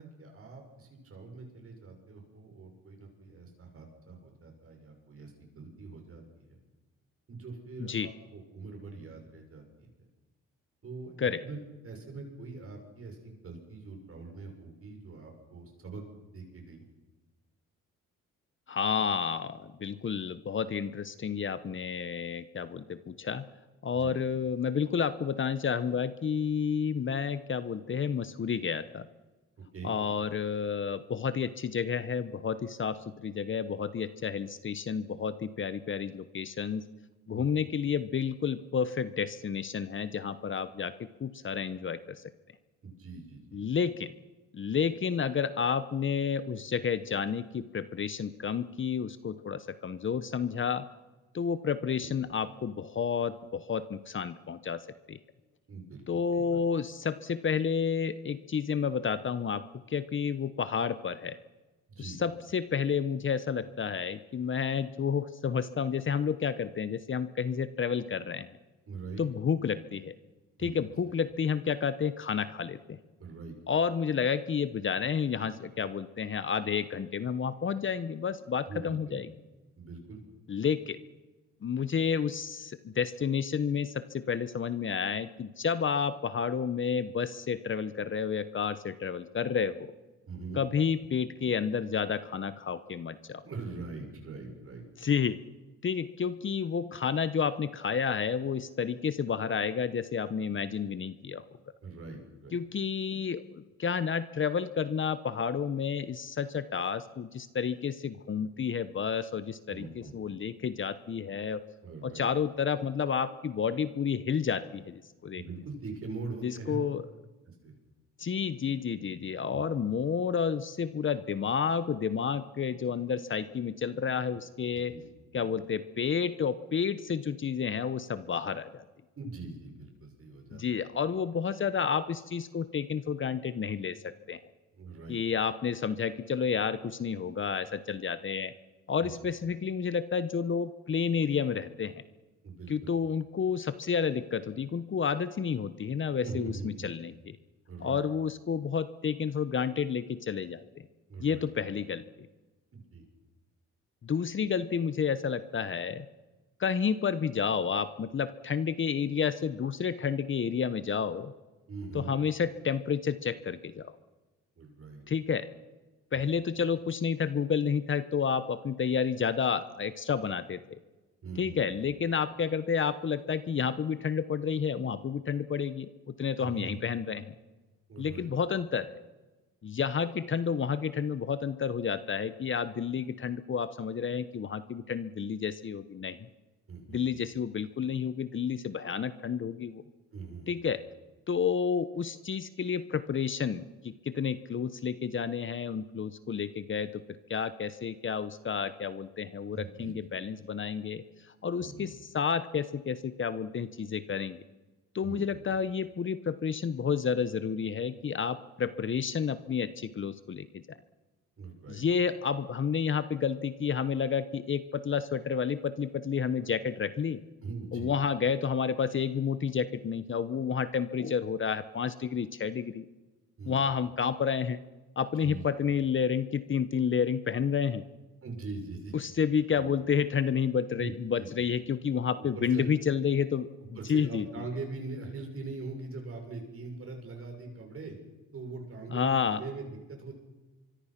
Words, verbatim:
कि आप किसी ट्रैवल में चले जाते हो और कोई ना कोई ऐसा हादसा हो जाता है या कोई ऐसी गलती हो जाती है जो फिर जी, आपको उम्र भर याद रह जाती है। तो ऐसे करेक्ट। में ऐसे में कोई आपकी ऐसी गलती जो ट्रैवल में होगी जो आपको सबक दे के गई? हाँ, बिल्कुल, बहुत ही इंटरेस्टिंग ये आपने क्या बोलते पूछा जी। और मैं बिल्कुल आपको बताना चाहूँगा कि मैं क्या बोलते हैं मसूरी गया था ओके। और बहुत ही अच्छी जगह है, बहुत ही साफ़-सुथरी जगह है, बहुत ही अच्छा हिल स्टेशन, बहुत ही प्यारी-प्यारी लोकेशंस, घूमने के लिए बिल्कुल परफ़ेक्ट डेस्टिनेशन है, जहाँ पर आप जाके खूब सारा एन्जॉय कर सकते हैं। जी, जी, जी। लेकिन, लेकिन अगर आपने उस जगह जाने की प्रिपरेशन कम की, उसको थोड़ा-सा कमज़ोर समझा, तो वो प्रिपरेशन आपको बहुत, बहुत नुकसान पहुँचा सकती है। बिल्कुल सही बात। तो सबसे पहले एक चीज़ें मैं बताता हूँ आपको क्योंकि वो पहाड़ पर है। तो जी। सबसे पहले मुझे ऐसा लगता है कि मैं जो समझता हूँ जैसे हम लोग क्या करते हैं, जैसे हम कहीं से ट्रैवल कर रहे हैं, तो राइट। भूख लगती है, ठीक है? भूख लगती है, हम क्या कहते हैं, खाना खा लेते हैं। राइट। और मुझे लगा कि ये बजा रहे हैं यहाँ से क्या बोलते हैं आधे एक घंटे में हम वहाँ पहुँच जाएँगे, बस बात खत्म हो बिल्कुल। जाएगी। बिल्कुल। लेकिन मुझे उस डेस्टिनेशन में सबसे पहले समझ में आया है कि जब आप पहाड़ों में बस से ट्रैवल कर रहे हो या कार से ट्रैवल कर रहे हो, हम्म। कभी पेट के अंदर ज़्यादा खाना खा के मत जाओ। Right, right, right. जी, ठीक है, क्योंकि वो खाना जो आपने खाया है, वो इस तरीके से बाहर आएगा जैसे आपने इमेजिन भी नहीं किया होगा। Right, right. क्योंकि क्या है ना ट्रैवल करना पहाड़ों में इज़ सच अ टास्क जिस तरीके से घूमती है बस और जिस तरीके से वो लेके जाती है और राइट। चारों तरफ मतलब आपकी बॉडी पूरी हिल जाती है जिसको देखने बिल्कुल से। तीखे मोड़ होते हैं जिसको ऐसे। जी, जी, जी, जी, जी और मोड़ और उससे पूरा दिमाग, दिमाग के जो अंदर साइकी में चल रहा है उसके जी, क्या बोलते हैं पेट और पेट से जो चीज़ें हैं वो सब बाहर आ जाती हैं। जी, जी, बिल्कुल सही हो जी, जाता और वो बहुत ज़्यादा आप इस चीज़ को टेकन फॉर ग्रांटेड नहीं ले सकते हैं, है। राइट। कि आपने समझा कि चलो यार कुछ नहीं होगा, ऐसा चल जाते हैं। और हुँ, स्पेसिफ़िकली मुझे लगता है जो लोग प्लेन एरिया में रहते हैं, क्यों बिल्कुल। तो उनको सबसे ज़्यादा दिक्कत होती है कि उनको आदत ही नहीं होती है ना हुँ, वैसे हुँ, उसमें हुँ, चलने की हुँ। और राइट, वो उसको बहुत टेकन फॉर ग्रांटेड लेके चले जाते हैं। ये तो राइट। पहली गलती। जी। दूसरी गलती मुझे ऐसा लगता है, कहीं पर भी जाओ आप मतलब ठंड के एरिया से दूसरे ठंड के एरिया में जाओ, हुँ, तो हुँ। हमेशा टेम्परेचर चेक करके जाओ, राइट। ठीक है? पहले तो चलो कुछ नहीं था, गूगल नहीं था, तो आप अपनी तैयारी ज़्यादा एक्स्ट्रा बनाते थे, हुँ, ठीक हुँ। है? लेकिन आप क्या करते हैं, आपको लगता है कि यहाँ पे भी ठंड पड़ रही है, वहाँ पे भी ठंड पड़ेगी, उतने तो हम यहीं हाँ, पहन रहे हैं। लेकिन राइट। बहुत अंतर है। यहाँ की ठंड और वहाँ की ठंड में बहुत अंतर हो जाता है कि आप दिल्ली की ठंड को आप समझ रहे हैं कि वहाँ की भी ठंड दिल्ली जैसी होगी, नहीं। हुँ, हुँ, दिल्ली जैसी वो बिल्कुल नहीं होगी, दिल्ली से भयानक ठंड होगी वो। हुँ, हुँ। ठीक है? तो उस चीज़ के लिए प्रिपरेशन कि कितने क्लोथ्स लेके जाने हैं, उन क्लोथ्स को लेके गए तो फिर क्या, कैसे, क्या उसका क्या बोलते हैं वो जी, रखेंगे, जी। बैलेंस बनाएँगे और उसके हुँ, साथ कैसे-कैसे क्या बोलते हैं चीज़ें करेंगे। तो मुझे हुँ। लगता है ये पूरी प्रिपरेशन बहुत ज़्यादा ज़रूरी है कि आप प्रिपरेशन अपनी अच्छी क्लोथ्स को लेके जाएँ। राइट। ये अब हमने यहाँ पे गलती की, हमें लगा कि एक पतला स्वेटर वाली पतली-पतली हमने जैकेट रख ली। हुँ, जी। वहाँ गए तो हमारे पास एक भी मोटी जैकेट नहीं है और वो वहाँ टेम्परेचर हो रहा है पाँच डिग्री, छह डिग्री। हुँ, वहाँ हम काँप रहे हैं। अपनी ही जी। पतनी लेयरिंग की तीन तीन लेयरिंग पहन रहे हैं। जी, जी, जी। उससे भी क्या बोलते हैं ठंड नहीं बच रही जी, बच रही है क्योंकि वहाँ पे ऊपर विंड से भी चल रही है तो ऊपर से जी, अब जी, जी। टाँगें भी न हिलती नहीं होंगी जब आपने तीन परत लगा दी कपड़े, तो वो टाँगों को हाँ। हिलने में दिक्कत होती।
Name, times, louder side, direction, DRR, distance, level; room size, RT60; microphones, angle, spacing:
voice 1, 0.0-6.6 7.3-9.9 10.8-11.1 11.4-11.6 11.8-16.0 16.3-16.8 24.0-24.2 29.7-29.9 37.3-37.7 42.8-43.6 52.0-52.1 55.7-56.0 56.3-56.6 61.9-62.2 68.9-69.2 70.6-70.8 73.2-73.5 78.7-79.2 79.8-80.2 90.3-90.6 93.4-95.1 101.8-102.6 109.7-110.1 111.8-112.3 115.3-116.8 117.6-117.7 119.5-119.7 124.9-125.1 129.2-130.9 134.7-135.2 139.0-139.1 142.4-142.9 146.2-146.9 147.7-148.0 151.1-151.5 152.7-153.0 161.7-162.1 164.6-165.0 166.1-166.3 171.2-171.8 176.4-176.8 177.9-178.3 186.7-187.2 190.1-190.5 199.5-199.9 201.6-201.9 205.0-205.5 211.4-211.8 217.4-217.9 223.4-223.7 225.2-225.5 228.2-228.9 229.5-229.7 230.8-230.9 231.2-231.3 232.2-232.7 233.7-238.0 238.3-240.1, right 4 dB, 45° right, 3 dB, 6.7 m, -42 dB
voice 2, 18.7-23.5 23.8-29.1 29.8-36.8 37.3-42.2 43.5-44.1 44.5-50.9 51.3-55.2 56.1-61.4 62.0-68.5 69.2-70.1 70.6-73.0 73.7-79.3 80.5-81.0 81.6-89.9 90.6-93.4 95.0-95.4 95.8-101.4 102.5-111.6 112.0-115.4 116.4-117.0 118.2-124.9 125.3-128.8 130.5-134.4 135.1-138.5 138.9-141.9 142.7-147.4 147.8-150.8 151.2-152.0 154.0-156.1 156.6-161.3 161.9-164.0 165.1-165.5 166.1-170.8 171.4-177.3 178.0-179.0 179.6-186.2 186.9-189.8 190.5-190.8 191.3-201.0 201.4-204.4 204.9-210.6 211.7-217.2 217.7-222.8 223.5-224.6 225.0-227.8 228.9-233.5 233.9-234.3 238.9-239.4, left 7 dB, 40° left, 14 dB, 1.0 m, -30 dB
24.5 x 24.0 x 6.0 m, 1.2 s
cardioid pair, 90°, 30 cm